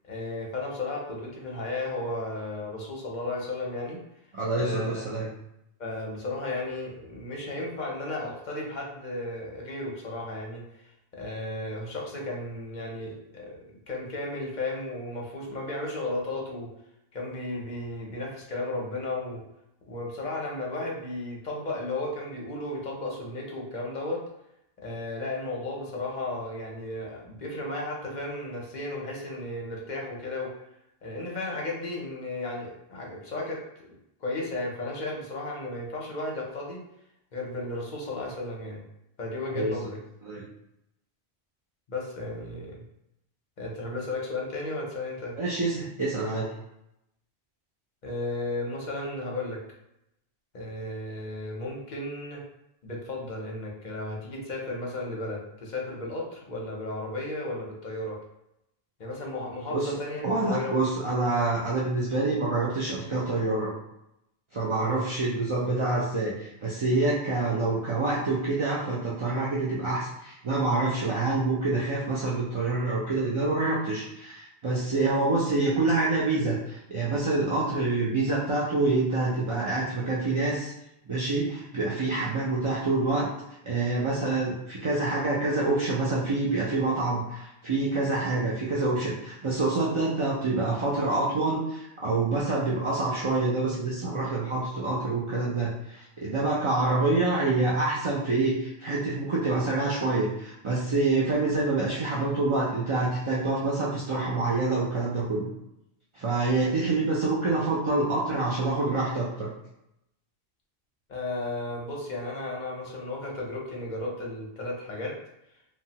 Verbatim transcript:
آه، فانا بصراحه قدوتي في الحياه هو الرسول صلى الله عليه وسلم يعني. عليه الصلاة آه، والسلام. فبصراحه يعني مش هينفع ان انا اقتدي بحد غيره بصراحه يعني. آه، شخص كان يعني آه، كان كامل فاهم ومفهوش ما بيعملش غلطات، وكان بي بي بينفذ كلام ربنا و وبصراحة لما الواحد بيطبق اللي هو كان بيقوله ويطبق سنته والكلام دوت، آه لا الموضوع بصراحة يعني بيفرق معايا حتى فاهم نفسيا، وبحس إني مرتاح وكده و... لأن فعلا الحاجات دي إن يعني حاجة- بصراحة كانت كويسة يعني. فأنا شايف بصراحة إن ما ينفعش الواحد يقتدي غير بالرسول صلى الله عليه وسلم يعني. فدي وجهة عليه الصلاة نظري. والسلام. بس يعني آه، تحب أسألك سؤال تاني ولا تسأل أنت؟ ماشي، اسأل اسأل عادي. آه مثلا هقول لك، آه ممكن بتفضل إنك لو هتيجي تسافر مثلا لبلد، تسافر بالقطر ولا بالعربية ولا بالطيارة؟ يعني مثلا مح- محافظة بص تانية هو انا ما بص انا انا بالنسبه لي ما جربتش قبل كده طياره، فما مم. اعرفش النظام بتاعها ازاي. بس هي ك... لو كوقت وكده فانت الطياره اكيد هتبقى احسن. انا ما اعرفش بقى هل ممكن اخاف مثلا من الطياره او كده، لان انا ما جربتش. بس هو بص، هي كل حاجه لها ميزه. يعني مثلا القطر الميزه بتاعته انت هتبقى قاعد في مكان فيه ناس، ماشي، بيبقى فيه حمام متاح طول الوقت. آه مثلا في كذا حاجه، كذا اوبشن، مثلا في بيبقى فيه مطعم، في كذا حاجه، في كذا اوبشن. بس قصاد ده انت بتبقى فتره اطول، او مثلا بيبقى اصعب شويه، ده بس لسه هنروح لمحطه القطر والكلام ده. انما كعربيه هي احسن في ايه، في حته ممكن تبقى سريعه شويه. بس فاهم ازاي، ما بقاش في حمام طول الوقت، انت هتحتاج تقف مثلا في استراحه معينه والكلام ده كله. فهي دي اللي بس ممكن افضل القطر عشان اخد راحتي اكتر. آه بص يعني أنا أنا مثلا من واقع تجربتي إني جربت الثلاث حاجات.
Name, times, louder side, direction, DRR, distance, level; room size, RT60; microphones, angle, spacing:
voice 1, 0.1-4.0 4.6-5.3 5.8-13.6 13.9-16.7 17.1-19.4 19.9-24.2 24.8-30.5 31.0-33.6 34.2-36.8 37.3-38.8 39.2-40.0 41.9-42.7 43.6-45.4 48.0-49.6 50.5-52.4 52.8-58.2 59.0-60.2 60.5-60.8 64.8-65.0 111.1-115.1, left 2 dB, 50° left, -1 dB, 0.7 m, -34 dB
voice 2, 4.3-5.3 39.5-39.7 40.2-40.4 45.4-46.5 59.7-59.9 60.2-63.7 64.5-80.7 81.1-83.3 83.6-105.5 106.1-109.5, right 2 dB, 50° right, -6 dB, 0.3 m, -26 dB
2.9 x 2.2 x 2.8 m, 0.83 s
omnidirectional pair, 1.1 m